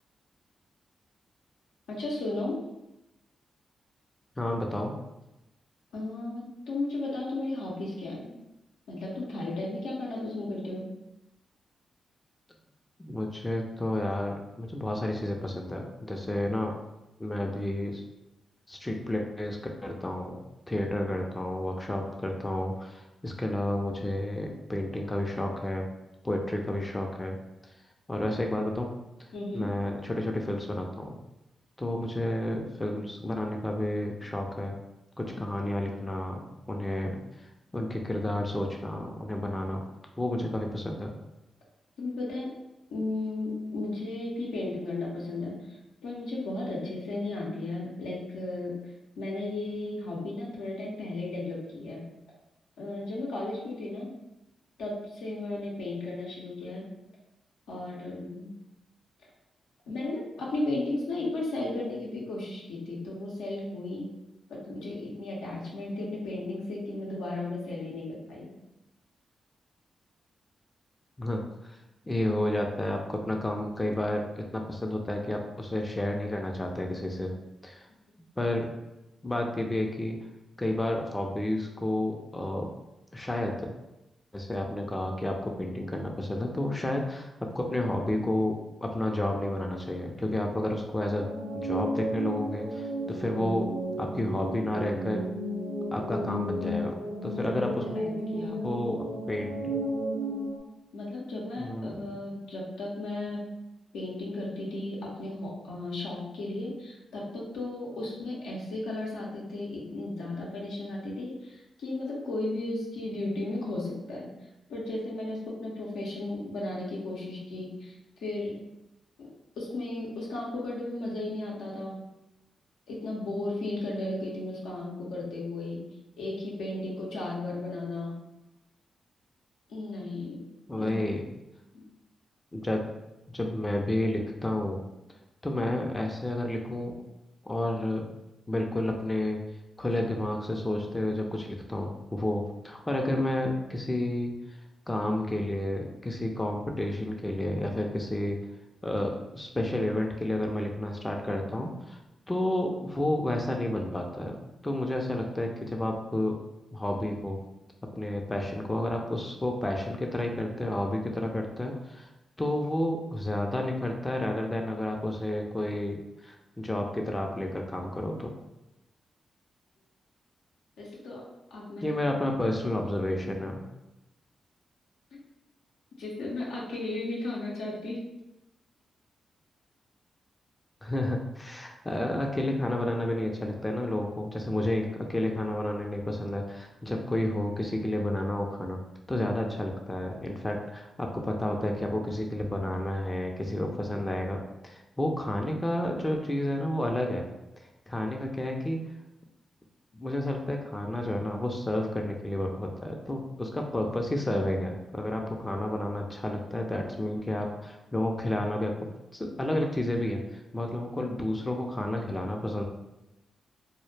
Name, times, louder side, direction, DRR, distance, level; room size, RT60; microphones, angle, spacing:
voice 1, 1.9-2.6 5.9-8.3 8.9-10.9 29.3-29.7 35.3-35.4 42.0-42.5 42.9-45.6 46.0-48.8 49.2-52.0 52.8-54.1 54.8-56.9 57.7-58.6 59.9-64.1 64.5-68.5 97.2-97.5 97.8-98.6 100.9-103.4 103.9-114.3 114.7-117.9 118.2-118.5 119.2-119.3 119.6-122.1 122.9-125.8 126.2-128.1 129.7-130.4 130.7-131.0 131.7-131.8 170.8-171.2 171.5-171.9 175.1-175.2 176.0-178.0, left 2 dB, 80° left, -4 dB, 0.6 m, -35 dB
voice 2, 4.4-4.9 13.0-16.7 17.2-18.0 18.7-25.9 26.2-27.4 28.1-28.9 29.5-31.2 31.8-34.8 35.2-36.4 36.7-39.8 40.2-41.1 71.2-71.4 71.7-71.8 72.1-77.3 77.6-77.9 78.4-78.7 79.2-80.2 80.6-82.7 83.1-83.5 84.3-87.3 87.5-91.3 91.5-93.7 94.0-95.2 95.9-97.0 97.2-97.9 98.6-99.8 101.6-102.1 130.7-131.2 132.5-132.8 133.3-134.8 135.4-136.9 137.4-138.0 138.5-139.4 139.8-144.6 144.9-148.4 148.8-152.0 152.3-154.4 154.6-156.4 156.7-157.4 157.9-162.1 162.4-168.3 171.8-173.7 180.8-188.8 189.1-194.4 194.6-197.3 197.9-198.8 199.9-208.7 209.1-212.6, left 1 dB, 25° left, 1 dB, 0.4 m, -31 dB
sound 1, 91.2-100.6, right 1 dB, 85° right, 0.4 m, -33 dB
2.1 x 2.0 x 3.2 m, 0.94 s
supercardioid pair, 40°, 0 cm